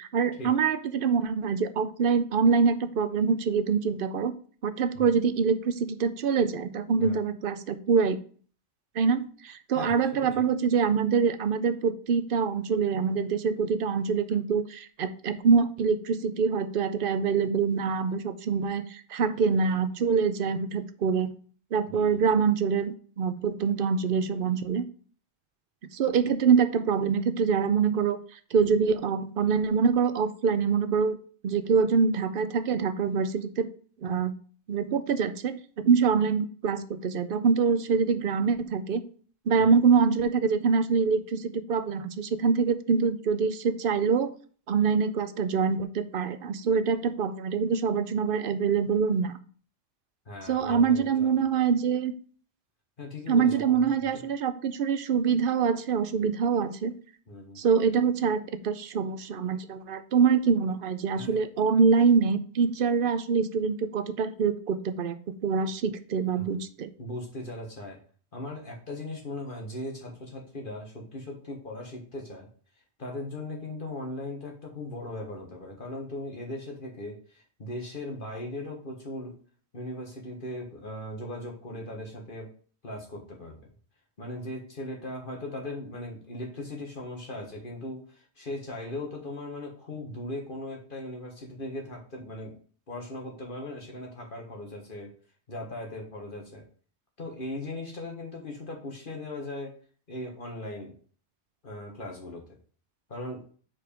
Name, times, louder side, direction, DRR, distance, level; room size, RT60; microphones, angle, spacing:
voice 1, 0.0-4.3 4.6-8.2 9.0-21.3 21.7-24.8 25.9-28.2 28.5-31.2 31.4-33.7 34.0-34.3 34.7-39.0 39.5-44.3 44.7-49.4 50.5-52.1 53.3-56.9 57.6-65.2 65.4-66.9, right 6 dB, 55° right, 12 dB, 0.7 m, -25 dB
voice 2, 9.7-10.3 21.9-22.2 39.6-39.8 50.3-51.4 53.0-54.2 57.3-57.6 61.1-61.4 66.4-66.5 67.0-68.0 68.3-72.5 73.0-79.3 79.7-82.5 82.8-83.7 84.2-92.6 92.9-95.1 95.5-96.6 97.2-99.7 100.1-100.9 101.6-102.4 103.1-103.4, left 1 dB, 45° left, 0 dB, 1.4 m, -38 dB
4.9 x 4.6 x 4.9 m, 0.43 s
omnidirectional pair, 1.2 m